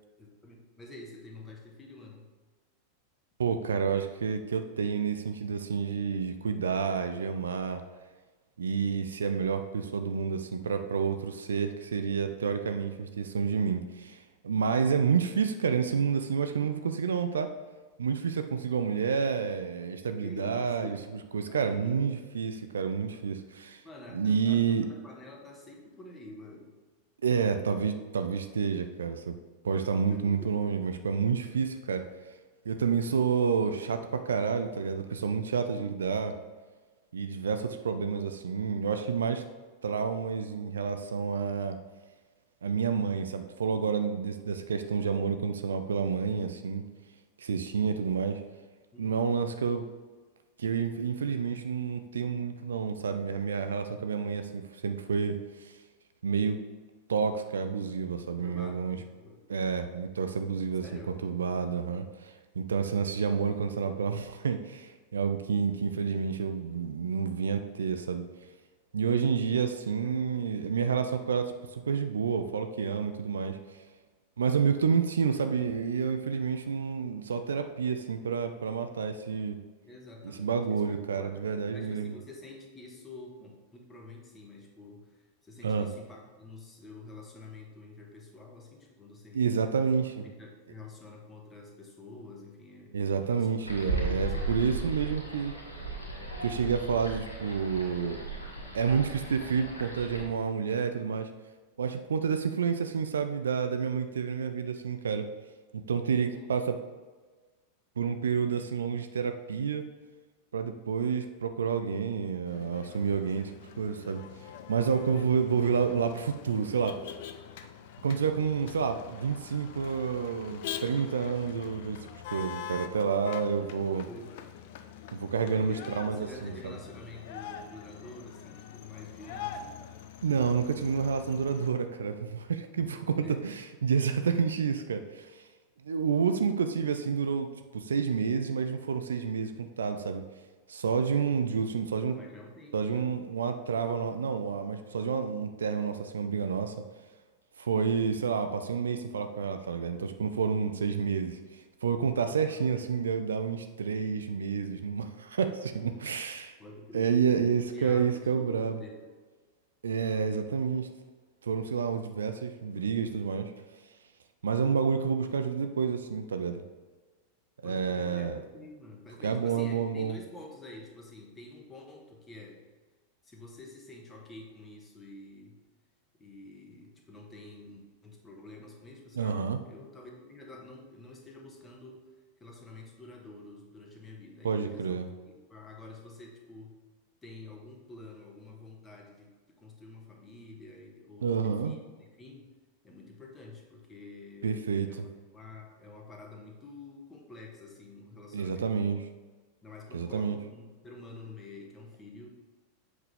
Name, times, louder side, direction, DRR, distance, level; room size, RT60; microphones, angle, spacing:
voice 1, 0.2-2.3 20.2-21.0 21.5-22.3 23.8-26.7 30.1-30.6 48.9-49.2 58.3-59.4 60.7-61.2 69.8-70.4 79.8-89.5 90.2-93.0 93.2-94.9 106.0-106.5 115.0-115.3 123.7-124.3 125.5-129.9 132.9-133.4 141.1-141.4 142.1-143.1 152.4-152.8 156.6-157.1 157.5-159.1 167.6-172.6 173.2-175.6 176.2-182.1 182.4-186.8 187.2-192.5 192.8-198.9 199.6-202.3, left 2 dB, 15° left, 0 dB, 1.5 m, -48 dB
voice 2, 3.4-7.8 8.6-17.5 18.0-21.0 21.3-23.8 24.1-24.9 27.2-29.3 29.6-32.1 32.7-36.4 37.1-39.4 39.8-41.8 42.6-46.8 47.4-48.4 49.0-49.9 50.6-55.7 56.2-56.6 57.1-59.0 59.5-60.8 61.2-68.2 68.9-73.6 74.4-79.6 80.4-82.1 85.6-85.9 89.3-90.2 92.9-95.5 96.4-98.2 98.7-101.3 101.8-105.3 105.9-106.8 108.0-109.9 110.5-114.2 114.7-117.0 118.0-124.1 125.1-126.5 130.2-135.4 135.8-140.2 140.7-142.2 142.7-146.7 147.6-151.4 151.8-156.5 156.9-158.8 159.8-160.9 161.4-163.5 164.4-166.6 167.6-168.4 169.2-170.2 179.2-179.6 184.4-185.1 191.2-191.8 194.4-195.1 198.3-199.0 199.9-200.4, right 6 dB, 70° right, 9 dB, 0.5 m, -29 dB
Soroll de l'aigua Isra y Xavi, 93.6-100.2, right 2 dB, 85° left, 1.5 m, -36 dB
Motor vehicle (road), 112.5-131.7, left 9 dB, 50° left, 0.5 m, -44 dB
7.9 x 5.9 x 3.4 m, 1.4 s
figure-of-eight pair, 90°, 0 cm